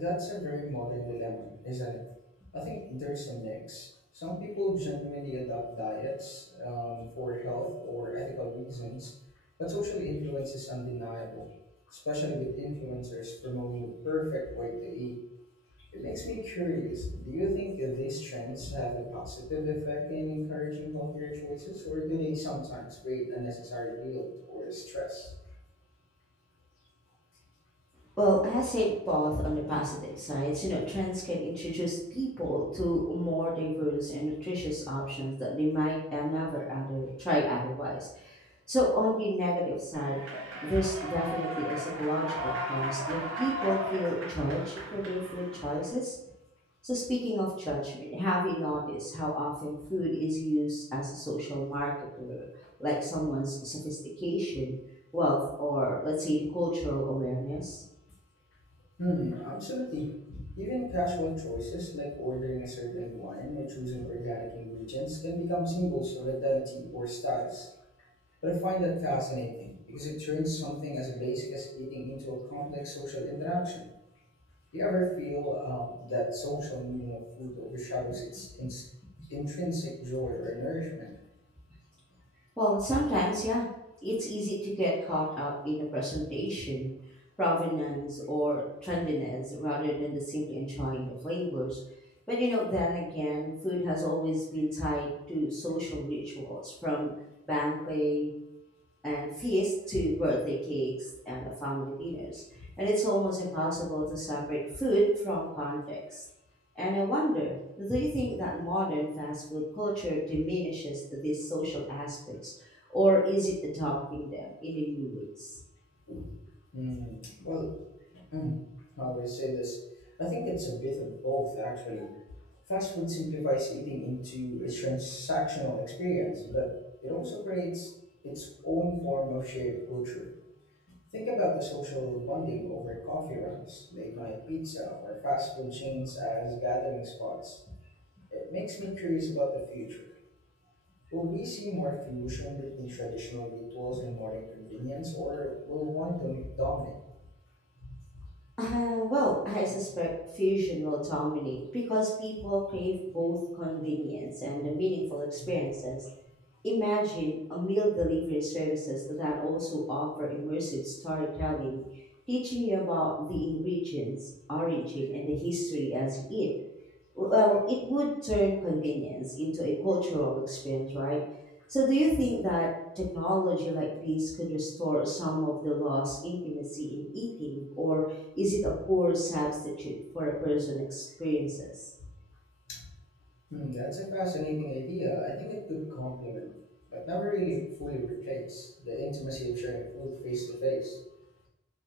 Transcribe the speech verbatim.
That's a very modern dilemma, isn't it? I think there's a mix. Some people genuinely adopt diets um, for health or ethical reasons, but social influence is undeniable, especially with influencers promoting the perfect way to eat. It makes me curious. Do you think that these trends have a positive effect in encouraging healthier choices, or do they sometimes create unnecessary guilt or stress? Well, I say both on the positive sides. You know, trends can introduce people to more diverse and nutritious options that they might uh, never other, try otherwise. So, on the negative side, there's definitely a psychological cost when people feel judged for their food choices. So, speaking of judgment, have you noticed how often food is used as a social marketer, like someone's sophistication, wealth, or let's say cultural awareness? Hmm, absolutely. Even casual choices like ordering a certain wine or choosing organic ingredients can become symbols of identity or status. But I find that fascinating because it turns something as basic as eating into a complex social interaction. Do you ever feel um, that social meaning of food overshadows its ins- intrinsic joy or nourishment? Well, sometimes, yeah, it's easy to get caught up in the presentation, provenance, or trendiness rather than the simply enjoying the flavors. But you know, then again, food has always been tied to social rituals from banquet and feasts to birthday cakes and the family dinners. And it's almost impossible to separate food from context. And I wonder, do you think that modern fast food culture diminishes these social aspects, or is it adopting them in the new ways? Mm, well, mm, how do I say this? I think it's a bit of both actually. Fast food simplifies eating into a transactional experience, but it also creates its own form of shared culture. Think about the social bonding over coffee runs, late night pizza, or fast food chains as gathering spots. It makes me curious about the future. Will we see more fusion between traditional rituals and modern convenience, or will one dom- dominate? Uh, well, I suspect fusion will dominate because people crave both convenience and the meaningful experiences. Imagine a meal delivery services that also offer immersive storytelling, teaching you about the ingredients, origin, and the history as you eat. Well, it would turn convenience into a cultural experience, right? So, do you think that technology like this could restore some of the lost intimacy in eating, or is it a poor substitute for a person's experiences? Hmm, that's a fascinating idea. I think it could complement, but never really fully replace, the intimacy of sharing food face to face.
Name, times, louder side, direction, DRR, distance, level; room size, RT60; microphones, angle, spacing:
voice 1, 0.0-2.0 2.5-3.9 4.1-9.1 9.6-11.4 11.9-15.1 15.9-25.3 59.0-67.7 68.4-73.8 74.7-78.8 79.3-81.1 116.1-116.3 116.7-117.7 118.3-118.5 119.0-119.8 120.2-122.1 122.7-126.7 127.0-127.9 128.2-130.3 131.1-137.6 138.3-140.1 141.1-146.9 147.8-147.9 154.5-154.7 155.4-155.7 182.7-182.8 183.5-186.5 186.9-191.0, equal, 85° left, -2 dB, 0.9 m, -34 dB
voice 2, 28.2-38.4 38.7-46.2 46.8-51.9 52.2-52.5 52.8-54.8 55.1-57.8 82.6-83.7 84.0-86.9 87.4-91.8 92.3-97.1 97.5-98.3 99.0-102.4 102.8-106.2 106.7-112.5 112.9-115.5 148.6-150.1 150.3-156.0 156.6-161.8 162.3-166.5 167.1-171.2 171.7-172.7 172.9-181.8, equal, 5° left, -9 dB, 0.6 m, -30 dB
Human voice / Clapping / Cheering, 39.9-45.9, equal, 90° right, 0.6 m, -36 dB
2.4 x 2.4 x 2.8 m, 0.88 s
head